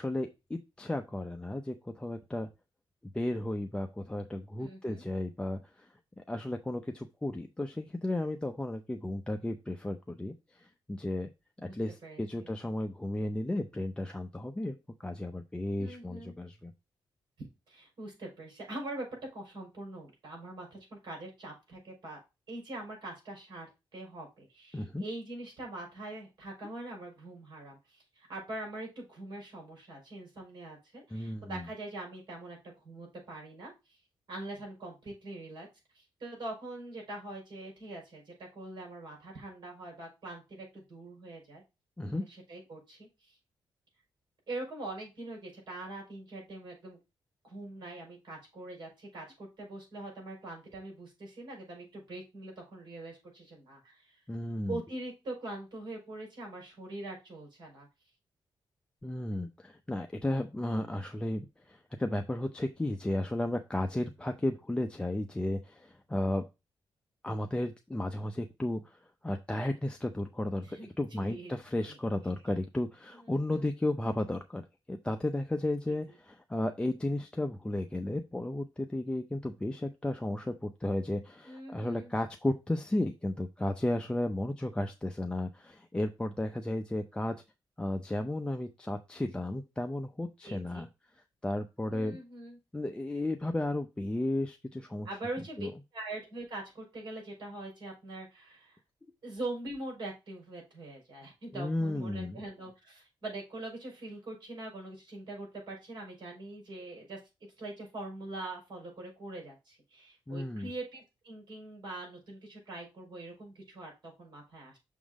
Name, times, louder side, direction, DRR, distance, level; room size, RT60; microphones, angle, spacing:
voice 1, 0.0-2.5 3.1-5.9 6.3-11.3 11.6-16.7 24.7-25.0 31.1-31.6 42.0-42.2 54.3-54.8 59.0-66.4 67.2-74.6 74.9-87.4 87.8-90.9 91.4-92.2 92.7-95.1 95.6-95.7 101.5-102.4 110.3-110.7, left 1 dB, 10° left, 4 dB, 0.6 m, -34 dB
voice 2, 4.6-5.0 11.6-11.8 12.0-12.5 15.8-16.3 17.4-19.1 19.3-22.2 22.5-34.0 34.3-35.7 35.9-41.6 42.1-43.4 44.5-47.0 47.4-54.2 54.7-57.9 70.6-71.5 71.8-72.0 73.3-73.6 75.9-76.0 81.5-82.1 90.4-90.9 91.9-92.6 95.0-98.8 99.2-107.2 107.6-114.8, right 2 dB, 55° right, 0 dB, 4.6 m, -43 dB
6.3 x 3.7 x 4.8 m, 0.25 s
cardioid pair, 115°, 9 cm